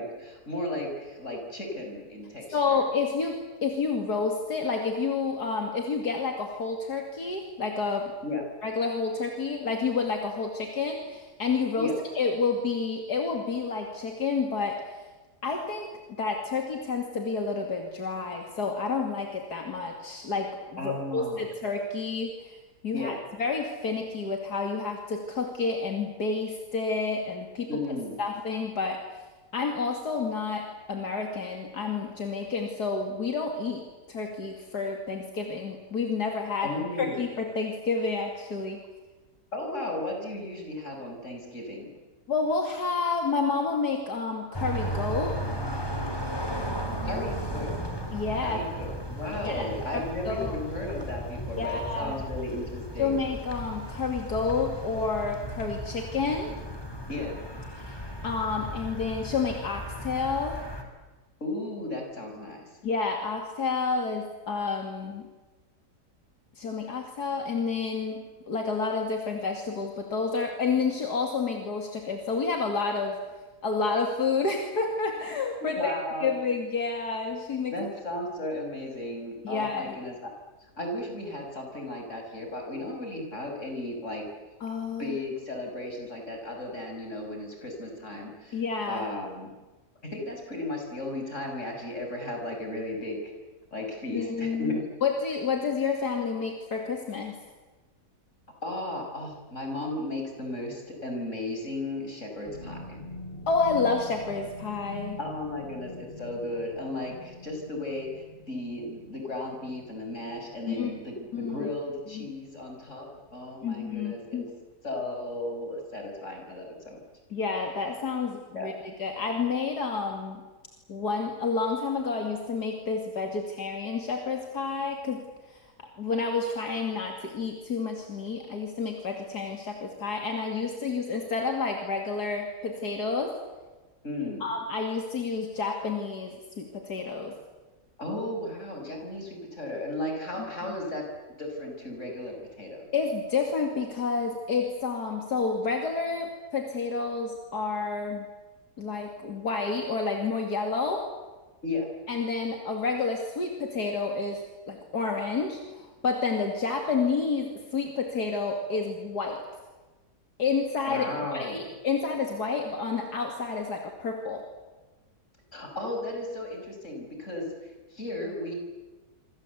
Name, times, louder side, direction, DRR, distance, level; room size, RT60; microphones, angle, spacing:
voice 1, 0.0-2.8 8.2-8.4 11.8-11.9 20.8-21.4 22.9-23.2 27.7-28.2 36.6-37.2 39.5-41.9 47.0-47.7 48.4-53.2 57.1-57.4 61.4-62.7 75.8-76.4 77.7-80.1 80.8-84.2 85.0-89.5 90.1-93.3 93.7-94.8 98.6-103.0 105.2-113.1 113.3-114.4 114.8-117.0 118.5-118.7 134.0-134.4 138.0-141.0 141.4-142.9 151.6-151.9 160.9-161.6 165.5-167.5 167.9-168.5, left 1 dB, 45° left, 2 dB, 6.5 m, -35 dB
voice 2, 2.5-8.1 8.6-15.0 15.4-15.9 16.2-22.5 22.8-27.7 28.2-29.0 29.5-33.8 34.1-38.8 42.3-45.4 48.1-48.7 49.4-50.6 51.6-52.2 53.0-56.5 57.8-60.6 62.8-65.3 66.6-68.2 68.5-73.2 73.6-75.9 76.2-77.7 79.4-79.9 84.6-85.2 88.5-89.0 94.1-97.4 103.5-105.2 110.7-110.9 111.3-111.7 112.1-112.3 113.6-114.4 117.3-120.4 120.9-125.2 125.5-125.6 126.0-133.3 134.4-137.3 140.4-140.8 142.9-148.2 148.8-151.0 152.1-159.4 160.4-164.4, left 4 dB, 75° left, 3 dB, 3.0 m, -29 dB
sound 1, 44.5-60.8, right 1 dB, 15° left, 3.6 m, -35 dB
sound 2, 102.4-113.1 113.4-113.8 114.2-114.3, left 2 dB, 80° right, 6.7 m, -45 dB
27.0 x 25.5 x 8.2 m, 1.2 s
omnidirectional pair, 1.7 m